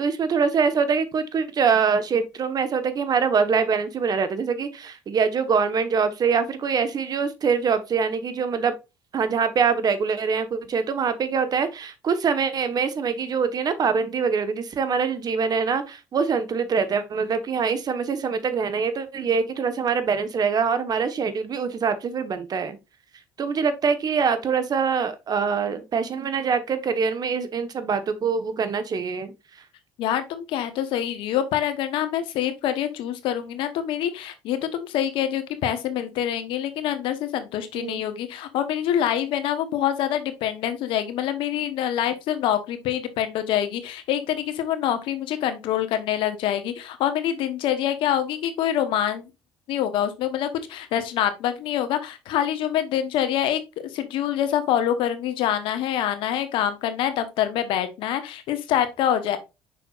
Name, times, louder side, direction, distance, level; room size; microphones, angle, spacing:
voice 1, 0.0-8.7 9.1-22.8 23.4-29.3 37.7-38.0, right 6 dB, 45° right, 1.2 m, -24 dB
voice 2, 30.0-49.3 49.7-53.6 53.9-59.4, left 10 dB, 70° left, 1.2 m, -25 dB
6.8 x 6.0 x 2.5 m
supercardioid pair, 70°, 9 cm